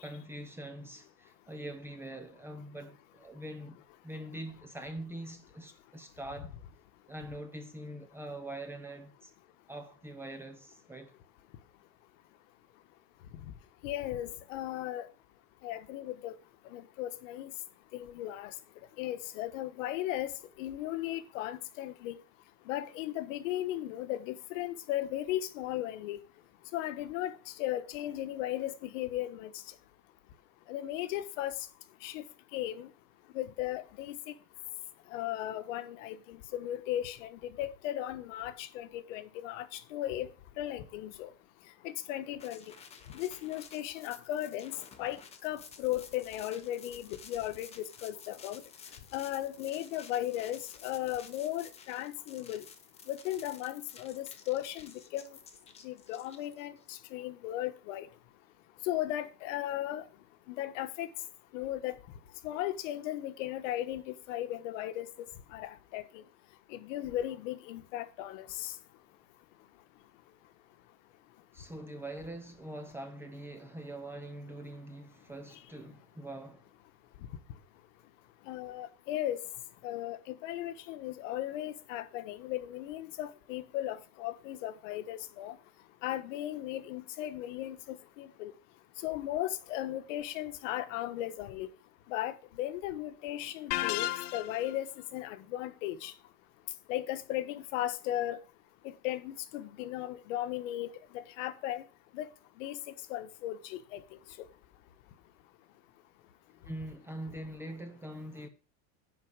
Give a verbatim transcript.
confusions uh, everywhere. Um, but when when did scientists st- start uh, noticing uh, variants of the virus, right? Yes, uh, I agree with the. It was nice thing you asked. Yes, uh, the virus immunate constantly, but in the beginning, no, the difference were very small only. So I did not uh, change any virus behavior much. The major first shift came with the D six uh, one, I think so, mutation detected on March twenty twenty, March to April, I think so. It's twenty twenty. This mutation occurred in spica protein. I already we already discussed about. Uh, made the virus uh, more transmissible. Within the months, no, this version became the dominant strain worldwide, so that uh, that affects, you know, that small changes we cannot identify when the viruses are attacking. It gives very big impact on us. So the virus was already a warning during the first war. Uh, yes, uh, evaluation is always happening when millions of people of copies of virus now are being made inside millions of people. So most uh, mutations are harmless only. But when the mutation gives the virus is an advantage, like a spreading faster, it tends to denom- dominate. That happened with D six one four G, I think so. Mm, and then later come the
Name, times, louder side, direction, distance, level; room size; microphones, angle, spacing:
voice 1, 0.0-6.6 7.1-9.3 9.7-11.1 71.5-76.7 106.6-108.5, right 1 dB, 5° right, 0.7 m, -43 dB
voice 2, 13.8-15.1 15.6-16.3 16.7-17.5 17.9-18.5 19.0-20.3 20.6-22.2 22.7-26.2 26.7-29.5 30.7-31.5 32.0-32.2 32.5-32.9 33.3-34.3 35.1-40.3 40.6-41.3 41.8-42.7 43.1-48.6 49.1-52.6 53.1-55.3 55.8-58.1 58.8-60.1 60.5-61.1 61.5-62.0 62.4-65.3 65.5-66.2 66.7-68.7 78.5-79.4 79.8-85.6 86.0-88.5 89.0-91.7 92.1-96.1 96.9-98.4 98.8-101.8 102.1-102.3 102.6-102.8 103.1-104.0, left 13 dB, 80° left, 1.3 m, -36 dB
sound 1, 42.4-56.9, left 6 dB, 15° left, 0.9 m, -53 dB
sound 2, 93.7-94.7, left 15 dB, 40° left, 0.4 m, -33 dB
10.5 x 4.6 x 8.0 m
cardioid pair, 180°, 37 cm